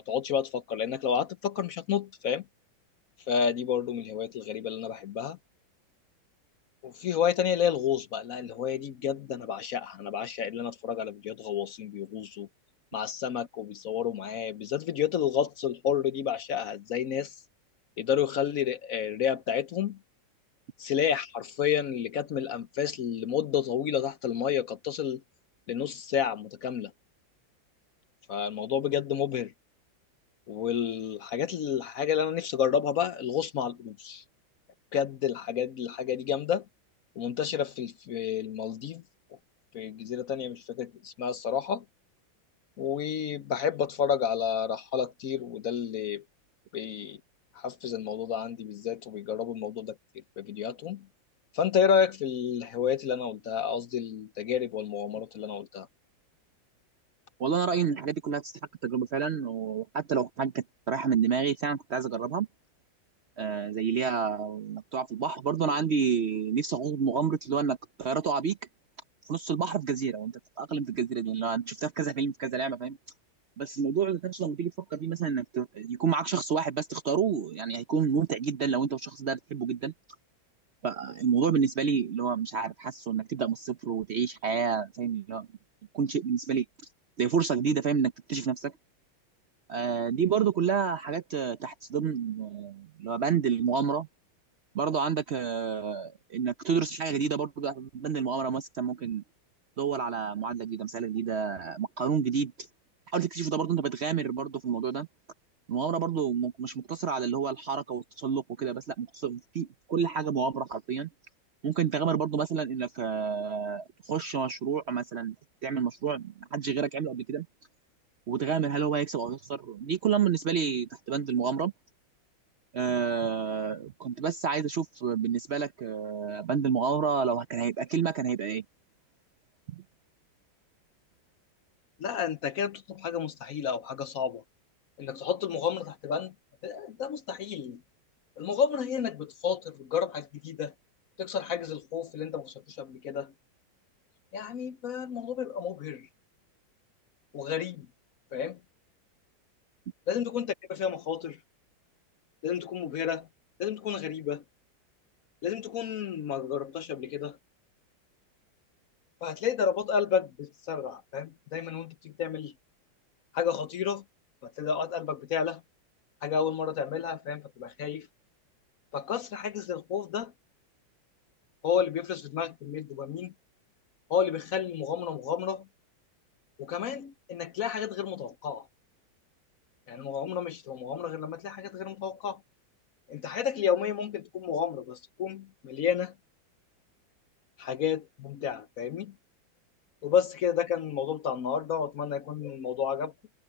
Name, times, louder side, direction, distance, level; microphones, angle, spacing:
voice 1, 0.0-2.4 3.3-5.4 6.8-12.5 12.9-17.4 18.0-20.0 20.8-25.2 25.7-26.9 28.3-29.5 30.5-34.2 34.9-36.6 37.2-39.0 39.7-41.8 42.8-46.2 46.7-47.2 47.6-49.9 50.4-51.1 51.5-55.9 132.0-134.4 135.0-136.3 136.6-137.8 138.4-140.7 141.2-143.3 144.3-146.1 147.3-147.9 148.3-148.6 150.1-151.4 152.4-153.3 153.6-154.4 155.4-157.4 159.2-162.5 163.3-164.0 164.4-165.6 166.2-168.1 168.9-170.3 171.6-173.3 174.1-175.6 176.6-178.6 179.9-182.4 183.1-186.1 187.6-189.1 190.0-193.1, left 8 dB, 65° left, 0.9 m, -30 dB
voice 2, 57.4-62.5 63.4-68.6 69.2-73.0 73.6-79.9 80.8-85.5 85.9-86.6 87.2-88.7 89.7-94.1 94.7-99.2 99.8-102.7 103.1-105.1 105.7-111.1 111.6-115.3 115.6-117.5 118.3-121.7 122.7-128.6 129.7-129.8, right 6 dB, 75° right, 0.6 m, -29 dB
omnidirectional pair, 2.1 m